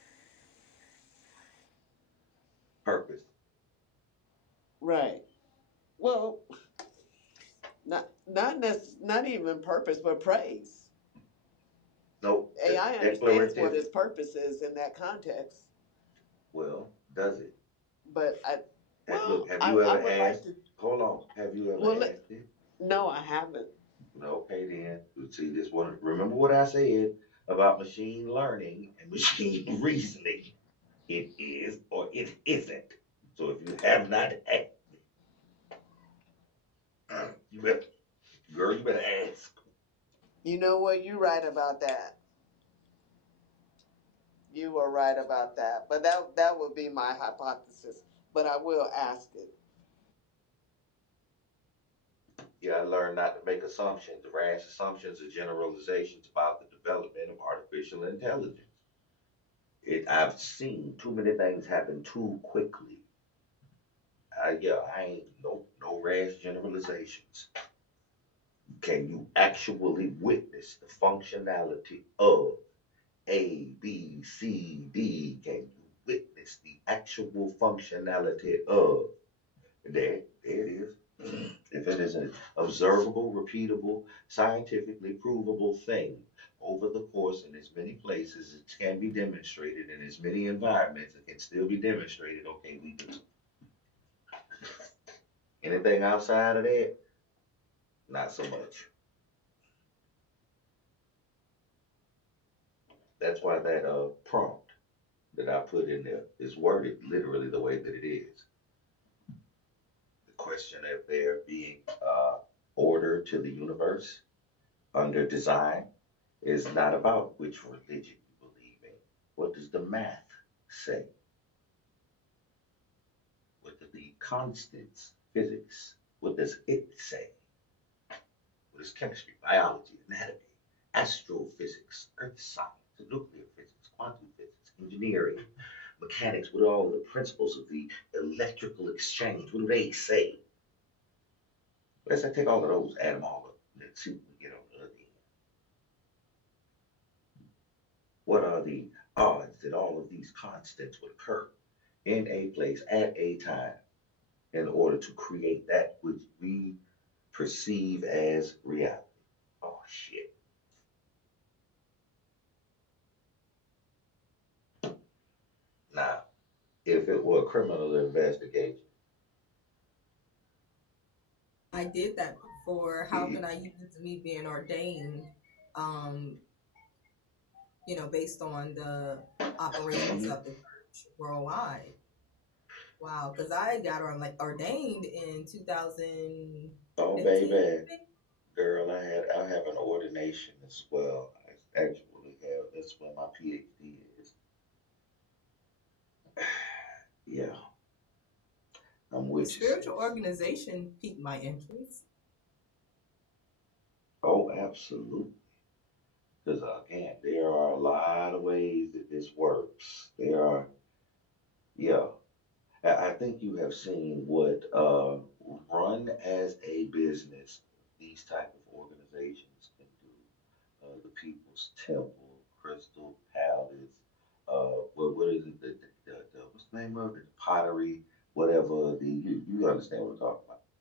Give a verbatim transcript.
purpose. Right. Well, not not nec- not even purpose, but praise. No. A I understands what its purpose is in that context. Well, does it? But I. Well, look, have you I, ever I asked? Like to, hold on. Have you ever well, asked it? No, I haven't. Okay, then. See this one. Remember what I said about machine learning and machine reasoning? It is or it isn't. So if you have not asked, uh, you better, girl, you better ask. You know what? You're right about that. You were right about that. But that that would be my hypothesis. But I will ask it. Yeah, I learned not to make assumptions, rash assumptions or generalizations about the development of artificial intelligence. It, I've seen too many things happen too quickly. Uh, yeah, I ain't no no rash generalizations. Can you actually witness the functionality of A, B, C, D? Can you witness the actual functionality of there? There it is. If it is an observable, repeatable, scientifically provable thing over the course in as many places it can be demonstrated in as many environments, it can still be demonstrated. Okay, we do. Anything outside of that, not so much. That's why that uh, prompt that I put in there is worded literally the way that it is. The question of there being uh, order to the universe under design is not about which religion you believe in. What does the math say? What do the constants, physics, what does it say? What is chemistry, biology, anatomy, astrophysics, earth science, nuclear physics, quantum physics, engineering, mechanics, what are all the principles of the electrical exchange? What do they say? Let's take all of those, add them all up, and let's see what we get on the other end. What are the odds that all of these constants would occur in a place at a time in order to create that which we perceive as reality? Oh, shit. Now, if it were a criminal investigation. I did that before. How can I use me being ordained, um, you know, based on the operations of the church worldwide? Wow, because I got on, like, ordained in two thousand fifteen. Oh, baby. Girl, I had I have an ordination as well. I actually have, that's where my P H D is. Yeah. I'm with you. Spiritual organization piqued my interest. Oh, absolutely. Because again, there are a lot of ways that this works. There are, yeah. I think you have seen what uh, run as a business, these type of organizations can do. Uh, the People's Temple, Crystal Palace, uh, what, what is it? The, the, the, the, what's the name of it? Pottery, whatever. The you, you understand what I'm talking about.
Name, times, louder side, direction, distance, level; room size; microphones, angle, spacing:
voice 1, 4.8-5.2 6.0-6.6 7.4-7.5 7.8-10.7 12.6-15.4 18.1-18.6 19.1-20.5 21.8-22.1 22.8-23.6 40.4-42.1 44.5-47.6 47.8-47.9 48.3-49.5, left 6 dB, 80° left, 0.8 m, -30 dB
voice 2, 13.0-13.7 16.5-16.9 17.2-17.5 19.1-20.3 20.8-22.1 24.1-27.1 27.5-30.5 31.1-32.8 33.4-34.6 37.1-37.8 38.5-39.5 52.6-56.5 56.8-58.5 59.8-63.0 64.3-67.7 68.8-70.7 71.0-72.6 73.3-75.7 76.1-76.2 76.5-79.1 79.8-80.9 81.2-93.2 94.3-95.2 95.6-96.9 98.1-98.9 103.2-104.5 105.4-108.3 110.4-111.7 112.0-112.4 112.8-114.2 114.9-115.8 116.4-118.1 119.4-120.2 120.7-121.0 123.9-125.1 125.3-125.9 126.2-127.2 128.1-128.2 128.8-129.8 130.1-130.3 130.9-132.7 133.1-133.4 134.0-134.1 134.8-140.3 142.1-143.4 143.8-144.1 144.4-144.9 148.3-148.8 149.2-150.9 151.2-151.4 152.1-153.7 154.5-156.1 156.4-156.7 157.3-159.0 159.6-160.2 164.8-164.9 165.9-166.2 166.9-168.7 173.1-173.4 179.4-180.3 182.7-182.9 187.0-187.8 188.6-191.2 191.7-191.9 192.2-193.9 196.4-197.7 199.1-199.7 204.2-205.2 206.5-210.6 211.8-212.1 212.8-217.6 218.0-218.4 218.7-218.8 219.1-219.3 220.8-222.0 222.6-223.8 224.5-225.7 226.1-226.5 226.7-227.1 227.4-228.0 228.4-230.5, left 2 dB, 35° left, 1.1 m, -31 dB
voice 3, 171.7-175.3 175.7-176.3 177.6-179.3 179.6-180.4 180.6-180.8 181.2-181.9 183.0-186.7 187.2-187.5 199.6-201.8, left 5 dB, 55° left, 1.2 m, -35 dB
3.0 x 2.5 x 2.3 m
cardioid pair, 95°, 39 cm